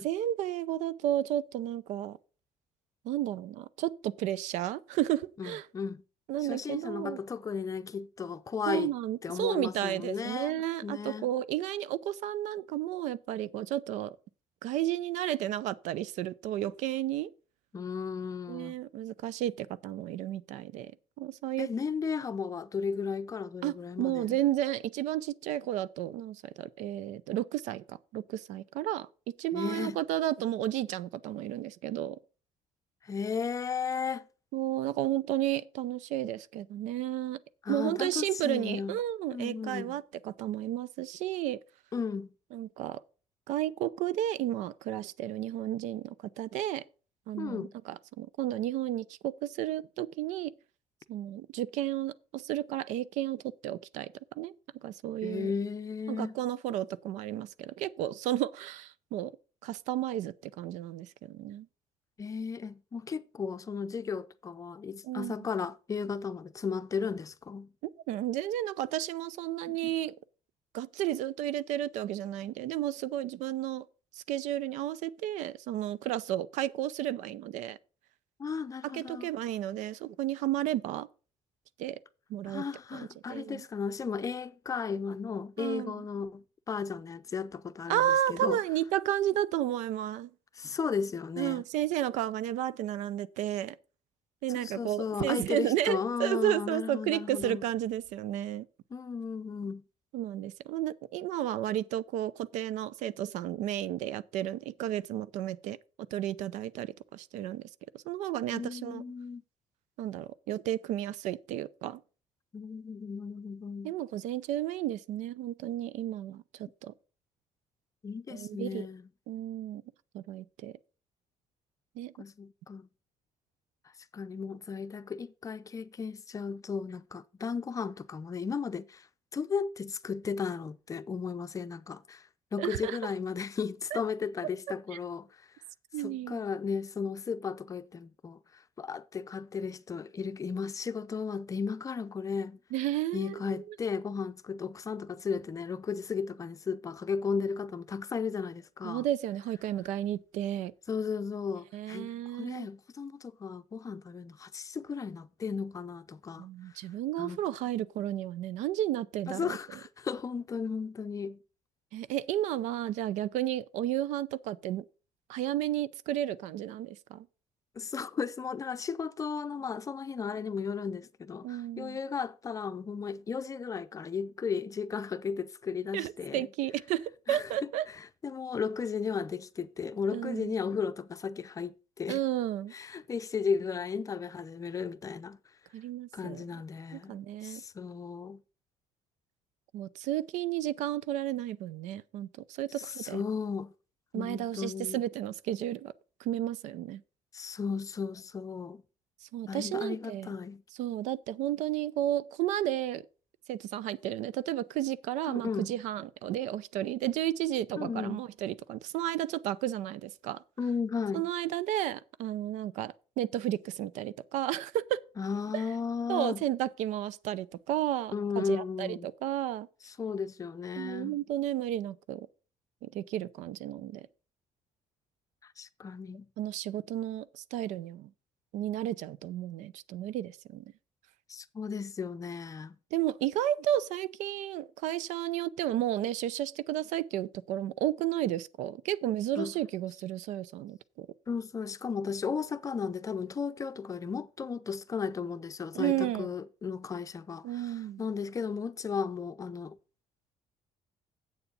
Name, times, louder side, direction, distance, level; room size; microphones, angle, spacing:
voice 1, 0.0-2.2 3.0-5.7 6.3-7.2 8.7-14.2 14.6-17.3 18.5-20.9 21.2-21.7 23.6-29.1 29.4-32.2 34.5-37.4 37.7-41.6 42.5-43.0 43.5-46.8 47.3-50.5 51.1-54.5 54.8-55.5 56.1-59.3 59.6-61.7 65.0-65.3 68.1-70.2 70.7-73.8 74.2-77.8 78.9-81.1 81.8-82.0 82.3-82.6 82.9-83.6 85.6-85.9 87.9-90.3 91.4-93.8 94.4-98.7 100.1-105.8 106.1-109.0 110.0-112.0 113.8-116.9 118.3-118.9 119.3-119.8 120.1-120.7 122.0-122.1 132.6-133.0 133.9-134.0 134.9-135.0 135.9-136.4 142.7-143.8 148.8-150.7 151.7-152.7 156.4-159.6 161.9-164.8 165.3-167.3 171.4-172.0 175.9-177.9 180.1-180.5 182.1-182.7 185.7-186.4 186.9-187.6 189.7-193.2 194.1-195.9 196.2-197.0 199.2-200.3 200.8-203.0 203.5-210.4 211.1-215.0 215.5-215.6 216.1-219.7 220.8-222.3 222.8-224.1 226.4-228.1 228.5-230.6 232.9-241.1 245.7-246.3 247.4-248.0, right 13 dB, 90° right, 0.5 m, -32 dB
voice 2, 5.4-6.0 6.4-8.9 9.2-11.3 17.7-18.7 21.6-24.4 29.5-30.0 33.0-34.3 37.6-39.0 39.3-40.0 41.9-42.3 47.4-47.7 55.2-56.4 62.2-67.7 69.7-69.9 78.4-79.3 82.4-88.6 90.6-91.6 94.5-97.6 98.9-99.8 108.5-109.4 112.5-113.9 118.0-119.1 122.2-122.9 124.1-129.1 129.3-135.3 136.0-142.6 143.1-149.0 150.9-156.5 157.2-157.4 159.3-161.4 167.8-176.5 177.3-177.4 177.9-182.2 182.7-185.4 186.1-188.4 192.8-193.7 194.1-195.0 197.3-198.8 199.5-200.6 205.3-205.7 207.8-208.2 210.6-211.2 215.2-216.4 218.1-219.1 219.8-221.2 225.4-226.3 231.3-232.8 239.4-239.5 241.3-249.8, left 6 dB, 30° left, 0.6 m, -35 dB
8.0 x 7.0 x 5.4 m
cardioid pair, 130°, 12 cm